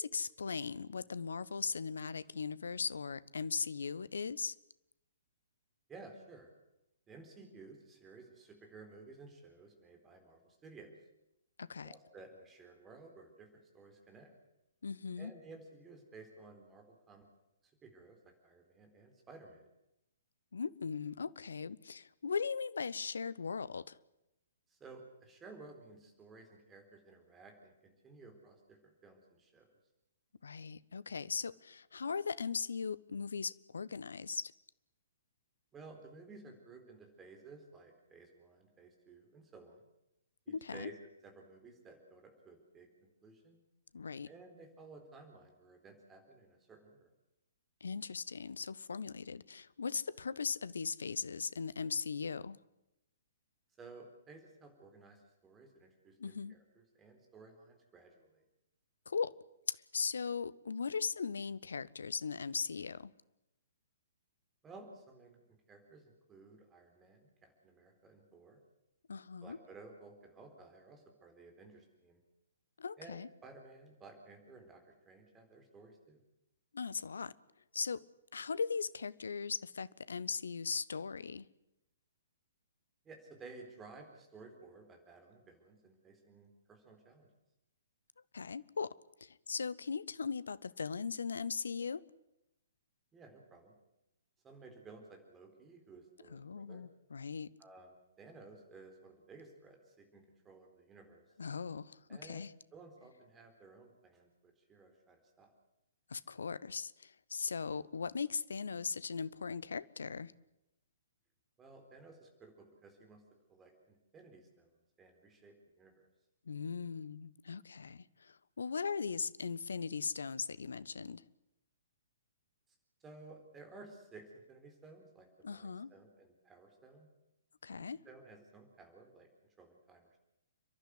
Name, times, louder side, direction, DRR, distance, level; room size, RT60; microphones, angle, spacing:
voice 1, 0.0-4.5 11.6-11.9 14.8-15.3 20.5-24.0 30.4-34.5 40.5-40.9 43.9-44.3 47.8-52.6 56.2-56.5 59.1-59.3 59.7-63.1 69.1-69.6 72.8-73.3 76.7-77.3 77.7-78.0 78.3-81.5 88.3-88.9 89.2-92.0 96.3-97.5 101.4-102.5 106.1-110.3 116.5-121.2 125.4-125.9 127.6-128.0, left 5 dB, 65° left, 19 dB, 0.7 m, -39 dB
voice 2, 5.9-6.5 7.1-10.9 11.8-14.3 15.2-17.3 17.6-19.7 24.7-29.7 35.7-39.9 40.5-40.9 41.2-43.6 44.3-47.1 53.8-56.6 56.9-58.4 64.6-68.6 69.4-72.2 73.0-76.2 83.0-87.3 93.1-93.8 94.4-96.9 97.6-101.2 102.1-102.5 102.7-105.5 111.6-113.2 113.5-114.7 115.0-116.1 123.0-127.1 127.8-129.3 129.6-130.2, right 3 dB, 15° right, 4 dB, 4.3 m, -56 dB
30.0 x 11.5 x 9.7 m, 0.90 s
figure-of-eight pair, 120°, 0 cm